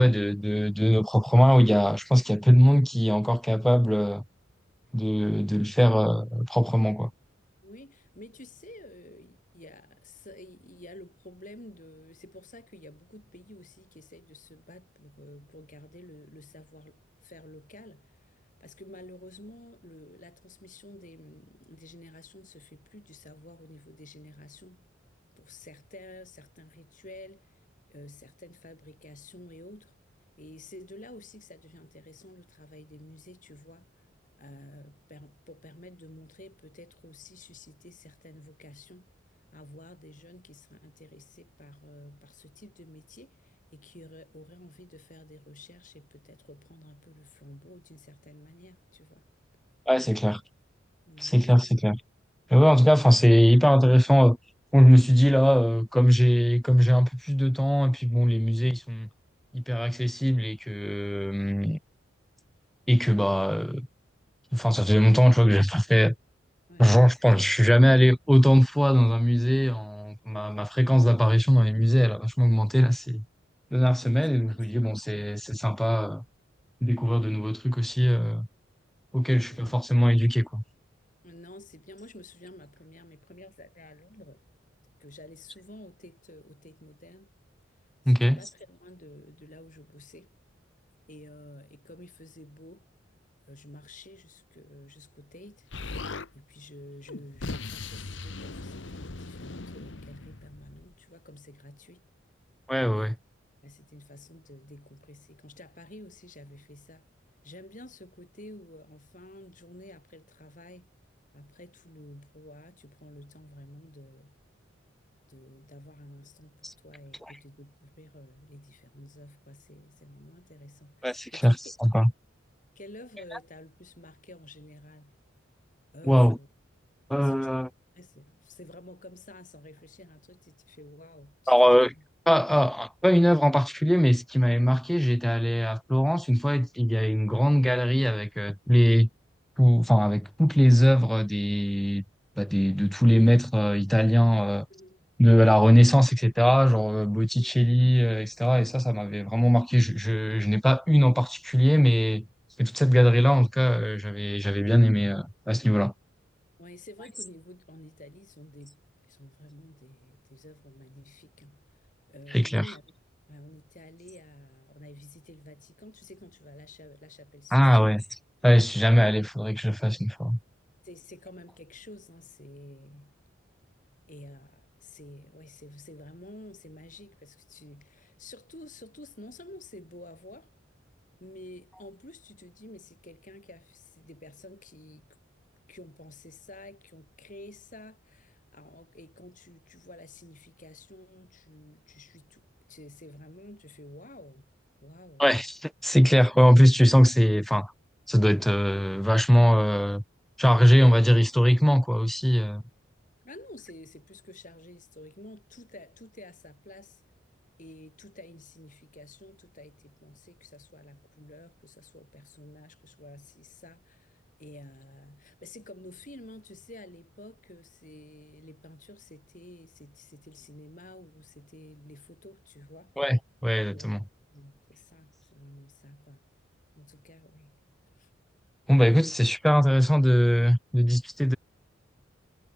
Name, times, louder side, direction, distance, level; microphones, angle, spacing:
voice 1, 0.0-4.2 4.9-7.1 49.9-50.4 51.2-52.0 52.5-54.4 54.7-59.1 59.5-61.8 62.9-63.9 64.5-66.1 66.8-73.2 73.7-76.2 76.8-78.5 79.1-80.6 88.1-88.4 102.7-103.2 116.6-116.7 121.0-122.1 126.0-126.4 127.1-127.7 131.5-131.9 132.3-139.1 139.6-142.0 142.4-144.7 145.2-152.2 152.6-155.9 162.3-162.7 167.5-168.0 168.4-170.4 195.2-197.7 198.1-200.0 200.4-202.6 223.0-224.0 228.7-231.4, equal, ahead, 0.3 m, -21 dB
voice 2, 7.6-24.8 25.4-27.5 27.9-30.0 30.4-33.9 34.4-39.1 39.5-49.2 50.0-50.2 51.1-51.7 66.7-67.0 74.0-75.3 79.1-79.8 81.2-84.4 85.0-87.3 88.0-90.3 91.1-92.9 93.5-95.7 96.3-102.0 102.9-103.2 103.6-107.1 107.4-110.9 111.3-114.4 115.2-121.7 122.8-125.2 125.9-126.5 127.2-127.5 128.0-132.0 144.7-145.0 147.3-147.5 156.6-158.8 159.1-162.9 163.3-167.9 168.8-168.9 170.8-173.1 174.1-180.5 181.2-185.2 185.7-194.5 194.8-195.3 203.2-207.0 207.6-222.9 223.7-224.0 224.3-226.2 226.8-227.6 228.0-228.1, left 1 dB, 40° left, 5.7 m, -50 dB
Explosion, 95.7-96.3 97.1-100.9, left 3 dB, 70° left, 1.3 m, -39 dB
head